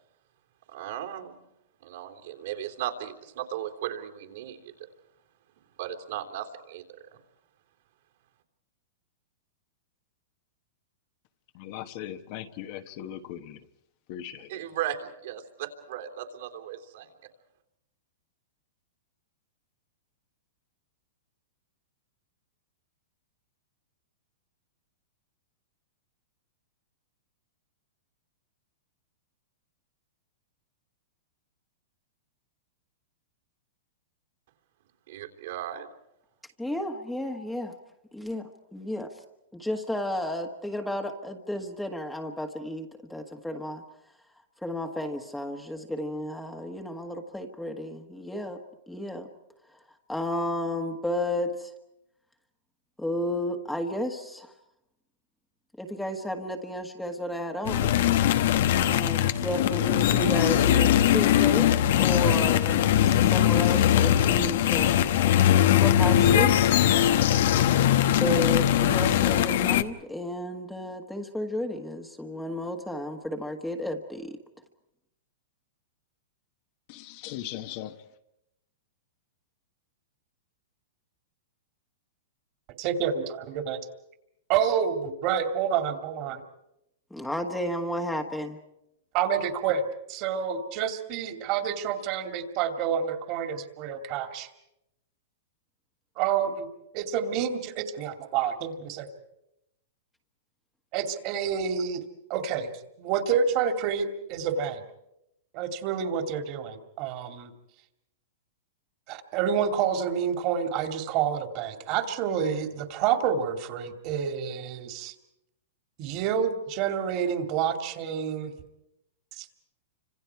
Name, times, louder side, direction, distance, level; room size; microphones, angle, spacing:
voice 1, 0.7-1.4 1.8-4.9 5.8-6.8 7.1-7.2 14.5-17.1 35.1-35.9, right 11 dB, 65° right, 3.5 m, -36 dB
voice 2, 11.5-13.7 14.1-14.5 76.9-78.0, left 12 dB, 45° left, 1.3 m, -39 dB
voice 3, 36.6-37.7 38.1-39.1 39.5-43.8 44.6-48.6 48.9-49.3 50.1-51.7 53.0-54.5 55.8-57.9 58.8-65.1 65.7-66.8 68.2-74.4 87.1-88.6, left 1 dB, 5° left, 1.5 m, -32 dB
sound 1, 57.7-69.8, left 11 dB, 65° left, 1.1 m, -21 dB
voice 4, 82.8-83.9 84.5-86.4 89.1-94.5 96.2-96.7 96.9-99.1 100.9-102.0 102.3-102.7 103.0-104.8 105.5-107.5 109.1-115.1 116.0-118.5 119.3-119.5, right 7 dB, 40° right, 2.5 m, -28 dB
30.0 x 26.5 x 4.8 m
hypercardioid pair, 150°, 0 cm